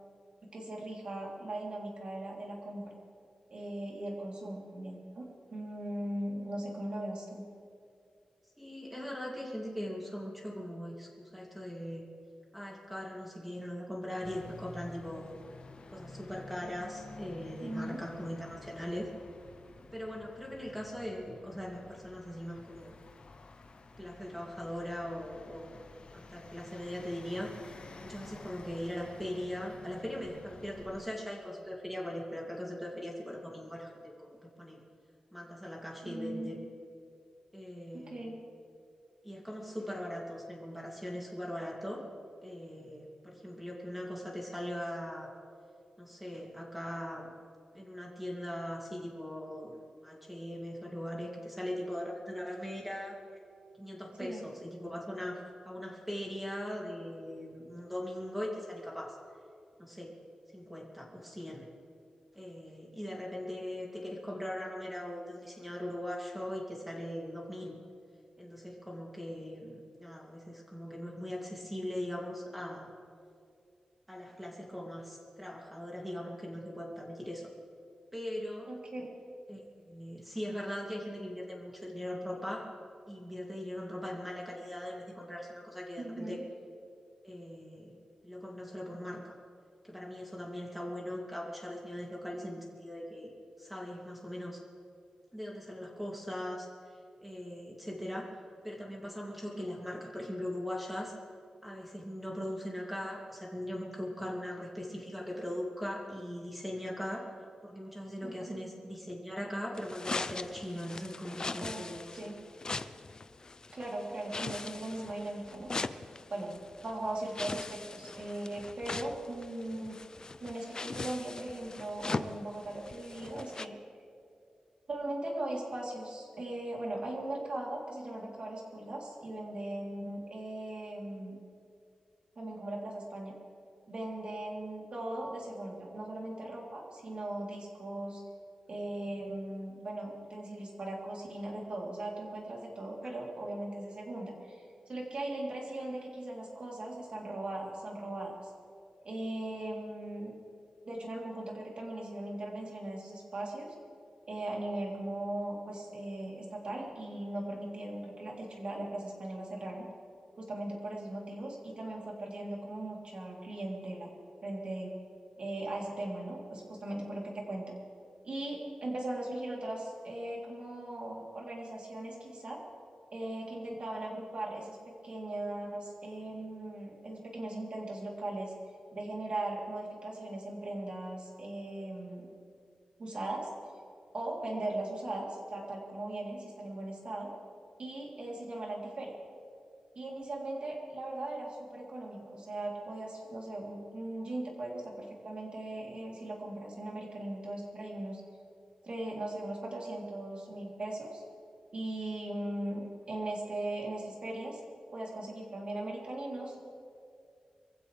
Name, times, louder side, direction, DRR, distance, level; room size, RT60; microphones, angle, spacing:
voice 1, 0.4-2.9 3.5-7.4 17.6-18.0 36.0-36.6 37.9-38.4 54.2-54.4 78.7-79.1 86.0-86.4 108.2-108.7 111.6-111.8 112.2-112.3 113.7-115.7 116.3-116.6 116.8-120.0 120.4-123.8 124.9-131.4 132.3-133.3 133.9-138.2 138.7-148.5 149.0-150.4 150.8-153.7 154.3-159.8 160.4-164.1 164.4-164.9 165.4-167.8 168.2-172.6 173.1-174.8 175.0-178.5 178.9-182.3 183.0-183.5 184.1-187.3 187.8-189.1 189.9-198.2 198.8-201.2 201.7-204.6 204.9-206.6, right 1 dB, 50° right, -2 dB, 3.4 m, -39 dB
voice 2, 8.6-12.0 12.5-15.3 15.9-19.1 19.9-23.0 24.0-25.8 26.1-34.8 35.3-36.6 37.5-38.3 39.2-42.0 42.4-45.3 46.0-47.3 47.7-49.8 50.0-53.2 53.8-59.2 59.8-60.1 60.5-61.7 62.3-67.8 68.4-72.9 74.1-77.5 78.1-78.7 79.5-82.7 83.1-86.4 87.2-88.0 88.2-89.3 89.8-93.3 93.6-94.6 95.3-96.7 97.2-98.3 98.6-101.1 101.6-107.3 107.6-112.2, equal, 5° right, -3 dB, 2.8 m, -40 dB
sound 1, 14.2-31.1, left 3 dB, 50° left, 0.9 m, -51 dB
sound 2, 109.8-123.7, left 3 dB, 35° left, 0.4 m, -41 dB
25.5 x 15.5 x 3.4 m, 2.3 s
wide cardioid pair, 140°, 2 cm